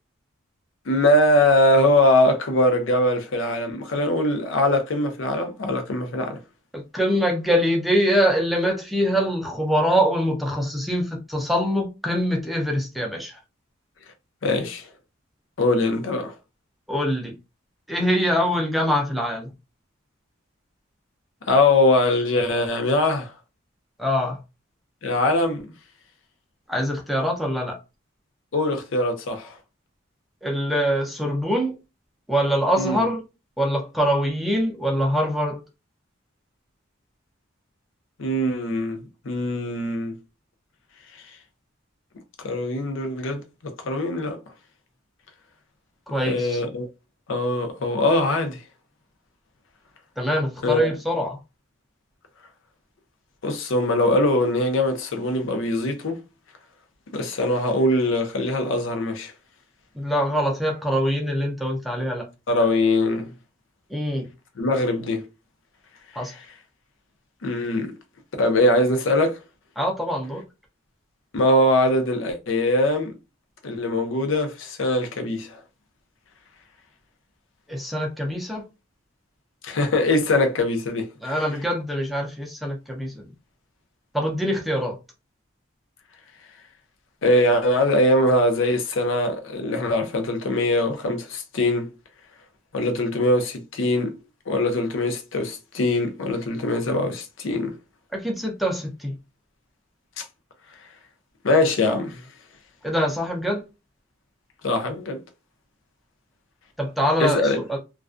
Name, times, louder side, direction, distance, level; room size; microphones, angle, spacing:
voice 1, 0.9-6.4 14.4-14.8 15.6-16.3 21.5-23.3 25.0-25.7 28.5-29.6 32.8-33.0 38.2-39.0 39.3-40.1 42.4-43.4 43.8-44.4 46.3-46.9 47.3-48.6 50.6-50.9 53.4-56.2 57.1-59.3 62.5-63.3 64.6-65.3 66.3-66.5 67.4-67.9 68.4-69.4 71.3-73.1 73.6-75.6 79.6-81.4 87.2-91.9 92.7-94.2 94.5-97.7 100.2-100.3 101.4-102.2 104.6-105.2 107.2-107.6, left 1 dB, 65° left, 0.5 m, -22 dB
voice 2, 6.7-13.4 16.9-17.3 17.9-19.5 24.0-24.4 26.7-27.8 30.4-31.8 32.3-33.2 33.6-35.6 46.1-46.6 50.2-51.4 60.0-62.3 63.9-64.3 66.2-66.3 69.8-70.4 77.7-78.6 81.2-83.2 84.1-85.0 98.1-99.1 102.8-103.6 106.8-107.8, equal, ahead, 0.4 m, -24 dB
2.3 x 2.2 x 2.4 m
head